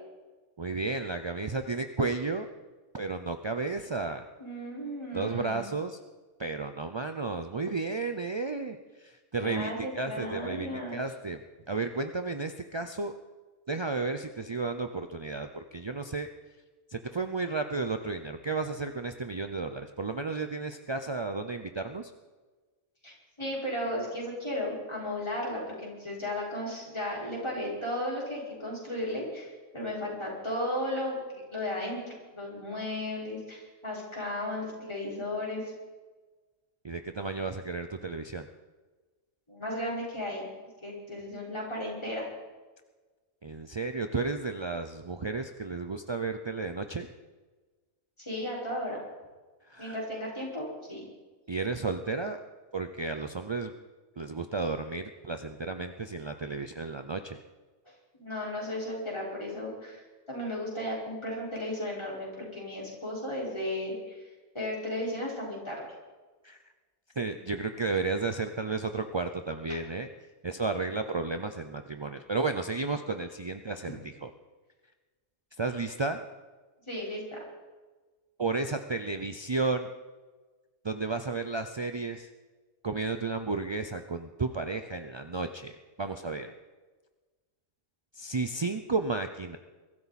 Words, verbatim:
Muy bien, la camisa tiene cuello, pero no cabeza. Mm. Dos brazos, pero no manos. Muy bien, ¿eh? Te reivindicaste, te reivindicaste. A ver, cuéntame, en este caso, déjame ver si te sigo dando oportunidad, porque yo no sé, se te fue muy rápido el otro dinero. ¿Qué vas a hacer con este millón de dólares? ¿Por lo menos ya tienes casa a dónde invitarnos? Sí, pero es que eso quiero, amoblarla, porque entonces ya, la cons- ya le pagué todo lo que hay que construirle, pero me falta todo lo, que- lo de adentro, los muebles, las camas, los televisores, ¿Y de qué tamaño vas a querer tu televisión? más grande que hay, es que es de la pared entera. ¿En serio? ¿Tú eres de las mujeres que les gusta ver tele de noche? Sí, a toda hora. Mientras tenga tiempo, sí. ¿Y eres soltera? Porque a los hombres les gusta dormir placenteramente sin la televisión en la noche. No, no soy soltera, por eso también me gustaría comprar un televisor enorme, porque mi esposo es de, de ver televisión hasta muy tarde. Sí, yo creo que deberías de hacer tal vez otro cuarto también, ¿eh? Eso arregla problemas en matrimonios. Pero bueno, seguimos con el siguiente acertijo. ¿Estás lista? Sí, lista. Por esa televisión donde vas a ver las series comiéndote una hamburguesa con tu pareja en la noche. Vamos a ver. Si cinco máquinas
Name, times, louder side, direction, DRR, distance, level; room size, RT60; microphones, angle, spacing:
voice 1, 0.6-2.5 2.9-4.2 5.1-6.0 6.4-13.1 13.7-16.3 16.9-22.1 36.8-38.5 43.4-47.1 49.7-50.0 51.5-52.4 52.7-53.7 54.2-57.4 66.4-66.6 67.2-70.1 70.4-73.9 74.2-74.3 75.6-76.2 78.4-79.9 80.8-82.3 82.8-85.7 86.0-86.5 88.2-89.6, right 3 dB, 40° right, 7 dB, 0.4 m, -33 dB
voice 2, 4.4-5.7 9.4-11.0 23.0-29.5 29.7-31.2 31.5-32.0 32.3-35.7 39.5-40.5 40.8-42.3 48.2-49.0 49.8-51.1 57.9-60.0 60.3-64.2 64.5-65.8 69.7-69.8 76.9-77.2, left 1 dB, 20° left, -5 dB, 5.3 m, -35 dB
23.0 x 13.5 x 4.2 m, 1.3 s
omnidirectional pair, 1.5 m